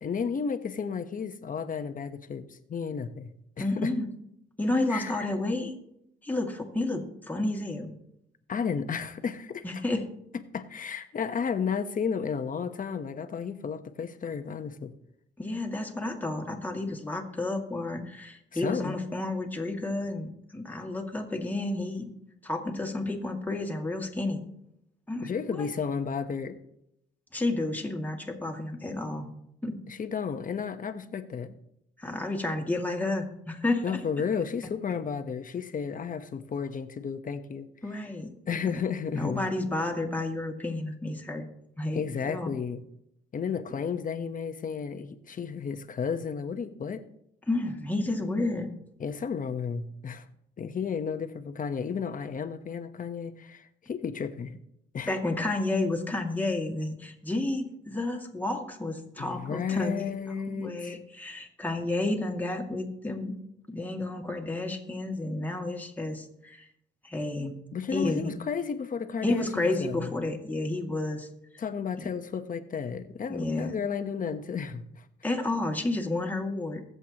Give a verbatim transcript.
And then he make it seem like he's all that in a bag of chips. He ain't nothing. Mm-hmm. You know he lost all that weight. He look he look funny as hell. I didn't. I have not seen him in a long time. Like I thought he fell off the face of the earth, honestly. Yeah, that's what I thought. I thought he was locked up, or he so, was on the phone with Dreka. And I look up again. He talking to some people in prison, real skinny. Dreka be so unbothered. She do. She do not trip off him at all. She don't, and I, I respect that. I, I be trying to get like her. No, for real. She's super unbothered. She said, I have some foraging to do. Thank you. Right. Nobody's bothered by your opinion of me, sir. Like, exactly. No. And then the claims that he made saying he, she his cousin. Like, what? He, what? Mm, he's just weird. Yeah, something wrong with him. He ain't no different from Kanye. Even though I am a fan of Kanye, he be tripping. Back when Kanye was Kanye, and Jesus Walks was talking right. to him. Kanye done got with them dang on Kardashians, and now it's just, hey. But you know he, he was crazy before the Kardashians. He was crazy though. Before that. Yeah, he was. Talking about Taylor Swift like that. That, yeah. that girl ain't do nothing to him. At all. She just won her award.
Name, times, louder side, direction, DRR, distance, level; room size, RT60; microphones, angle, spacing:
voice 1, 0.0-3.9 4.9-5.2 8.5-9.7 10.5-14.9 18.5-19.0 25.2-26.6 29.9-31.6 33.8-37.7 38.5-39.5 41.9-42.8 43.3-47.0 49.0-50.3 50.6-54.6 54.9-55.2 59.2-61.0 67.7-70.1 71.6-75.1, left 6 dB, 45° left, 9 dB, 1.1 m, -33 dB
voice 2, 3.6-4.1 4.6-5.7 6.2-7.9 9.6-10.0 15.4-22.1 22.4-24.4 25.1-25.3 25.6-25.7 27.3-29.3 29.6-29.8 32.0-34.0 37.8-38.3 39.1-41.5 41.8-42.6 47.5-48.7 55.1-60.0 60.5-63.3 63.7-66.7 67.0-67.5 67.9-68.3 69.2-71.3 73.3-73.8 75.2-76.9, left 2 dB, 10° left, 1 dB, 2.4 m, -31 dB
22.5 x 8.1 x 3.0 m, 0.78 s
cardioid pair, 90°, 20 cm